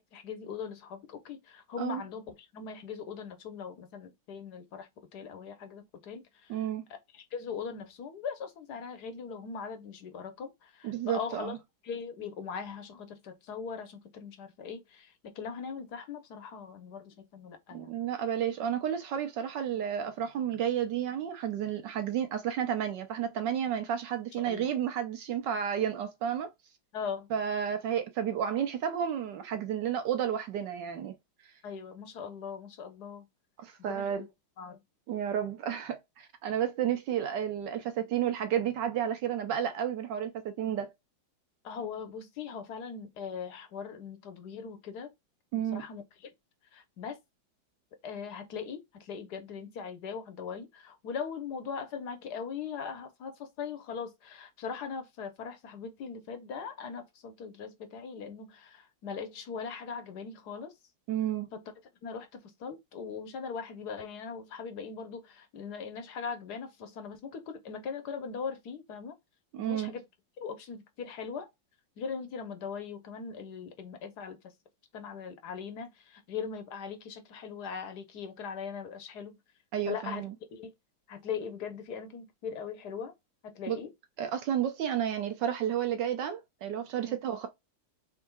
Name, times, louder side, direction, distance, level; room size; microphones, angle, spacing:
voice 1, 0.0-6.6 6.9-11.5 11.8-17.9 24.4-24.7 26.9-27.3 31.6-33.3 33.8-34.3 34.6-34.8 41.6-45.1 45.7-46.3 46.7-47.2 48.0-60.7 61.5-61.6 62.0-69.2 69.7-70.0 70.4-71.5 72.0-74.5 74.9-79.4 79.9-80.2 80.5-80.7 81.1-83.1 83.4-83.9 87.0-87.2, left 6 dB, 60° left, 1.5 m, -40 dB
voice 2, 6.5-6.8 10.8-11.6 17.7-26.5 27.3-31.1 31.4-31.5 33.6-34.2 35.1-40.9 45.5-45.8 61.1-61.5 69.5-69.9 79.7-80.3 83.7-83.8 84.2-87.5, right 9 dB, 75° right, 1.3 m, -31 dB
4.7 x 3.6 x 2.3 m
omnidirectional pair, 2.0 m